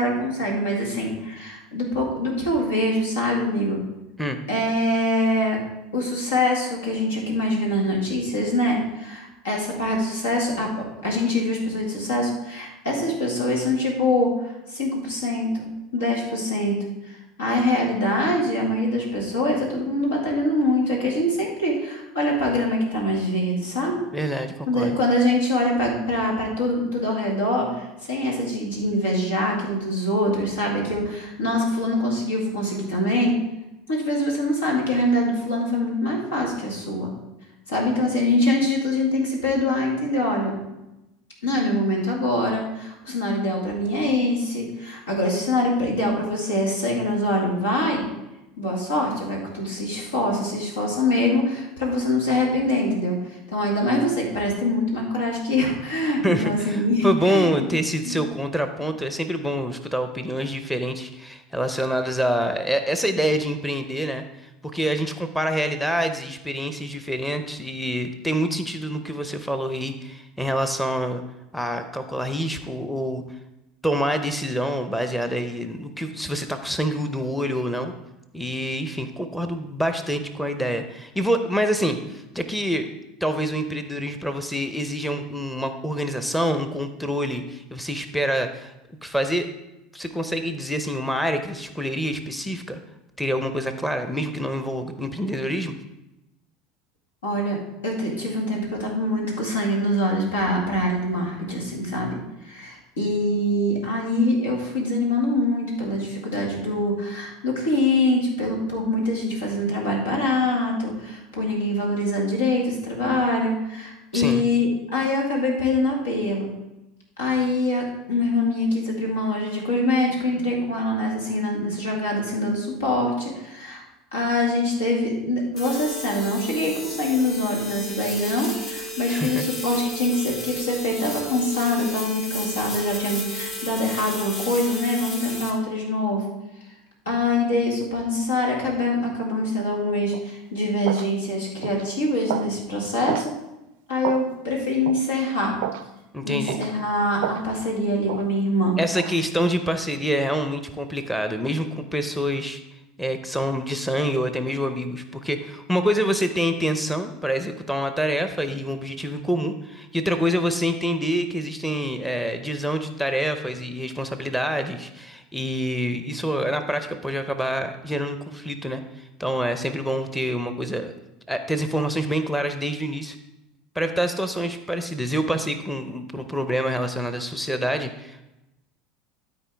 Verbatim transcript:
ela consegue, mas assim, do pouco do que eu vejo, sabe, amigo, Hum. eh, o sucesso que a gente aqui mais vê nas notícias, né, essa parte do sucesso, a a gente viu as pessoas de sucesso, essas pessoas são tipo cinco por cento, dez por cento. A realidade, a maioria das pessoas, é todo mundo batalhando muito. É que a gente sempre olha pra grama que tá mais verde, sabe? Verdade, Quando, concordo. quando a gente olha pra, pra, pra tudo, tudo ao redor, sem essa de, de invejar aquilo dos outros, sabe? Aquilo, nossa, fulano conseguiu, vou conseguir também. Às vezes você não sabe que a realidade do fulano foi muito mais fácil que a sua. Sabe? Então, assim, a gente, antes de tudo, a gente tem que se perdoar e entender, olha, não é meu momento agora, o cenário ideal pra mim é esse. Agora, se o cenário ideal pra você é sangue nos olhos, vai, boa sorte, vai com tudo, se esforça, se esforça mesmo pra você não se arrepender, entendeu? Então, ainda mais você, que parece ter muito mais coragem que eu. Então, assim, Foi bom ter esse seu contraponto. É sempre bom escutar opiniões diferentes relacionadas a e- essa ideia de empreender, né? Porque a gente compara realidades e experiências diferentes e tem muito sentido no que você falou aí em relação a calcular risco ou tomar a decisão baseada aí no que se você tá com sangue no olho ou não. E, enfim, concordo bastante com a ideia. E vou, mas assim, já que talvez o empreendedorismo para você exija um- uma organização, um controle, e você espera o que fazer, você consegue dizer assim uma área que você escolheria específica? Teria alguma coisa clara, mesmo que não envolva empreendedorismo? olha, eu te- tive um tempo que eu tava muito com sangue nos olhos pra, pra área do marketing, assim, sabe? E aí eu fui desanimando muito pela dificuldade do, do cliente, pelo, por muita gente fazendo trabalho barato, por ninguém valorizar direito esse trabalho. Sim. E aí eu acabei perdendo apelo. Aí a, uma irmã minha quis abrir uma loja de cosmético, eu entrei com ela nessa, assim, na- nessa jogada, assim, dando suporte. A gente teve. Vou ser sincera, não cheguei com sangue nos olhos nessa daí não, mas fiz o suporte que tinha que ser, que ser feito. Tava cansada, tava muito cansada, já tinha dado errado uma coisa, né? Vamos tentar outra de novo. Aí dei o suporte necessário, acabamos, acabamos tendo algumas divergências criativas nesse processo. Aí eu preferi encerrar. Entendi. Encerrar a parceria ali com a minha irmã. Essa questão de parceria é realmente complicado, mesmo com pessoas é, que são de sangue ou até mesmo amigos, porque uma coisa é você ter a intenção para executar uma tarefa e um objetivo em comum, e outra coisa é você entender que existem é, divisão de tarefas e responsabilidades, e isso na prática pode acabar gerando conflito, né? Então é sempre bom ter uma coisa, é, ter as informações bem claras desde o início para evitar situações parecidas. Eu passei com, por um problema relacionado à sociedade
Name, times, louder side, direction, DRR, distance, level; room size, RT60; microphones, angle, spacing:
voice 1, 0.0-3.8 4.5-5.6 5.9-24.0 24.7-33.4 33.9-37.1 37.7-40.5 41.4-48.1 48.6-57.7 58.0-58.2 97.2-102.2 102.4-116.5 117.2-123.8 124.1-136.2 137.1-143.3 143.9-145.6 146.2-148.8, left 1 dB, 85° left, -1 dB, 2.0 m, -24 dB
voice 2, 24.1-25.0 56.2-64.2 64.7-71.2 71.5-73.2 73.8-77.9 78.3-82.9 83.2-88.7 89.0-89.5 89.9-92.8 93.2-95.8 114.1-114.5 129.1-129.4 146.1-146.6 148.8-152.6 153.0-170.9 171.3-173.2 173.7-178.2, equal, 5° left, 6 dB, 0.7 m, -26 dB
sound 1, 125.6-135.5, left 1 dB, 45° left, 1.6 m, -33 dB
sound 2, 140.1-140.3 140.8-141.1 141.6-141.8 142.3-142.5 143.1-143.3 144.0-144.2 144.8-145.0 145.6-145.9 146.5-146.7 147.2-147.5 148.1-148.3 149.0-149.2, right 13 dB, 70° right, 0.4 m, -29 dB
12.5 x 4.5 x 3.5 m, 0.94 s
hypercardioid pair, 75°, 0 cm